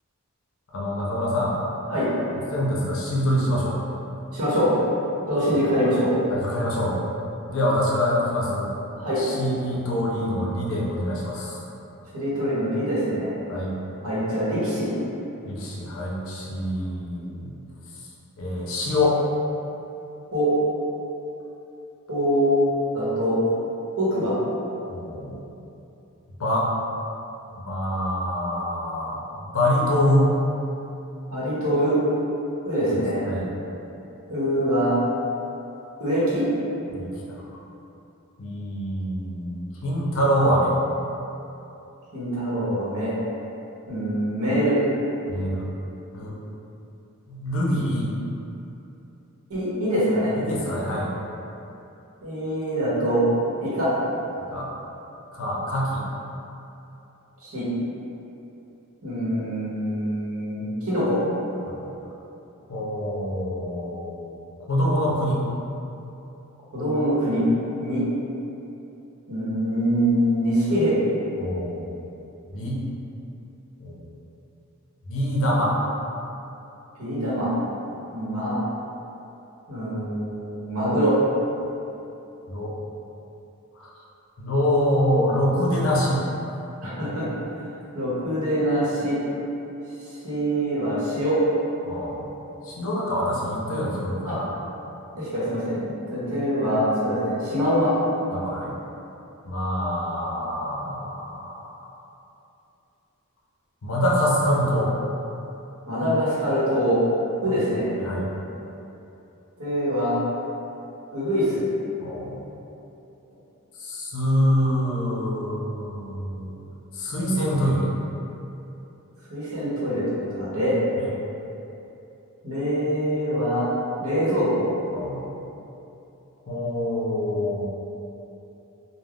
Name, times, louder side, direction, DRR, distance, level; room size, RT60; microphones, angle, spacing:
voice 1, 0.7-1.6 2.5-3.8 5.5-5.6 6.3-7.0 7.5-8.7 9.2-11.6 13.5-13.7 15.4-17.5 18.4-19.2 24.9-25.4 26.4-26.7 27.5-30.3 32.9-33.5 36.9-37.4 38.4-40.7 45.3-45.7 46.1-46.4 47.3-48.1 50.4-51.1 54.5-54.7 55.3-56.0 61.6-61.9 62.7-64.3 64.7-65.4 71.4-72.0 72.5-72.8 73.8-74.0 75.1-75.8 82.5-82.8 83.8-83.9 84.4-86.3 91.8-92.2 92.6-94.5 98.3-98.7 99.5-102.0 103.8-104.9 107.4-107.6 108.0-108.3 112.0-112.4 113.8-116.6 116.9-117.9 121.0-121.1 124.9-125.3 126.5-127.6, equal, 65° left, -4 dB, 0.5 m, -25 dB
voice 2, 4.3-4.7 5.3-6.1 9.0-9.2 12.1-13.3 14.0-14.9 20.3-20.5 22.1-23.4 24.0-24.3 31.3-32.0 32.6-33.3 34.3-34.9 36.0-36.4 42.1-43.1 43.9-44.8 49.5-50.4 52.2-53.2 53.6-53.9 57.4-57.7 59.0-61.2 66.7-67.4 67.8-68.0 69.3-71.0 77.0-77.5 78.1-78.5 79.7-81.2 86.8-87.3 87.9-89.2 90.2-91.4 94.3-94.4 95.1-95.8 96.1-97.9 105.9-107.0 107.4-107.9 109.6-110.2 111.1-111.6 119.3-120.7 122.4-123.7 124.0-124.6, equal, 75° right, -9 dB, 0.9 m, -24 dB
2.3 x 2.1 x 3.4 m, 2.9 s
head